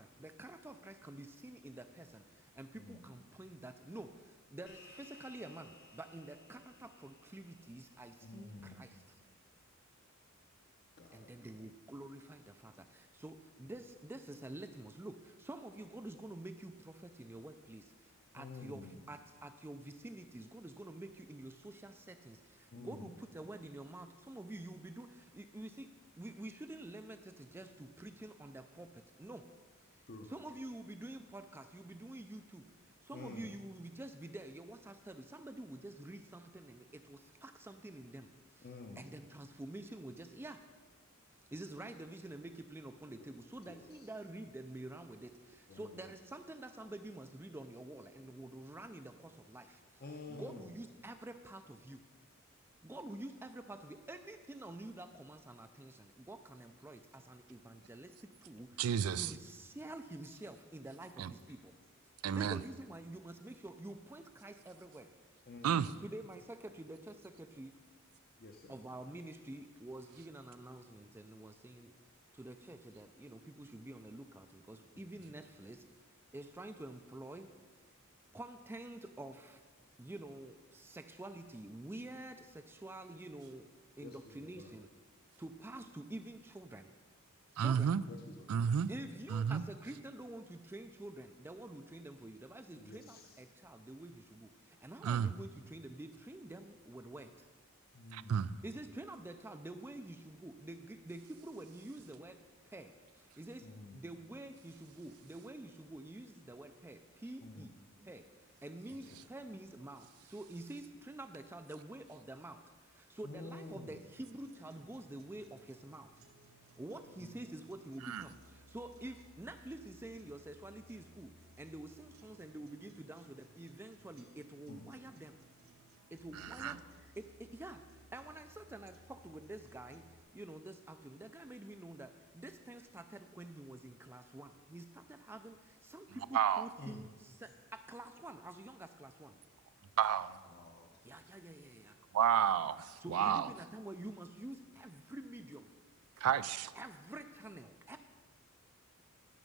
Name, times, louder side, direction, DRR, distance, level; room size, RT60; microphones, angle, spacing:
voice 1, 0.0-9.0 11.1-29.5 29.9-38.7 39.0-40.6 41.5-50.0 50.3-52.0 52.8-61.8 62.3-65.1 66.0-67.8 68.7-71.9 72.3-75.8 76.3-77.5 78.3-79.6 80.0-83.7 84.0-84.9 85.4-86.9 87.6-88.0 88.9-97.5 98.6-102.4 102.7-103.7 103.9-107.7 108.0-112.6 112.9-116.1 116.6-125.5 126.1-130.0 130.3-139.4 141.0-142.0 143.0-145.7 146.8-148.0, right 1 dB, 10° right, 8 dB, 0.3 m, -49 dB
voice 2, 2.7-3.1 8.2-8.9 11.0-11.3 14.3-14.4 18.3-19.1 22.7-23.2 30.1-30.3 33.1-33.5 38.6-39.1 43.2-43.3 43.7-44.1 45.7-46.2 50.0-50.7 59.2-59.5 61.5-61.6 62.3-62.6 65.5-65.9 68.4-68.8 74.9-75.3 84.0-84.7 85.8-85.9 88.1-88.7 92.7-93.4 97.9-98.6 103.6-104.0 107.4-107.7 109.1-109.2 113.2-114.1 117.2-117.3 124.7-124.9 126.3-126.8 136.8-137.1 140.2-140.9, left 2 dB, 45° left, 3 dB, 0.7 m, -51 dB
sound 1, 4.7-9.3, left 2 dB, 65° left, 2.0 m, -61 dB
voice 3, 58.8-59.3 61.2-61.3 62.2-62.6 65.6-65.9 87.6-88.0 88.5-88.9 89.3-89.6 95.0-95.3 98.1-98.5 118.0-118.2 126.6-126.7 136.3-136.7 140.0-140.3 142.1-143.5 146.2-146.7, right 8 dB, 85° right, 18 dB, 0.3 m, -31 dB
sound 2, 114.2-130.2, right 1 dB, 70° right, 1.0 m, -63 dB
12.0 x 6.1 x 5.4 m, 1.4 s
head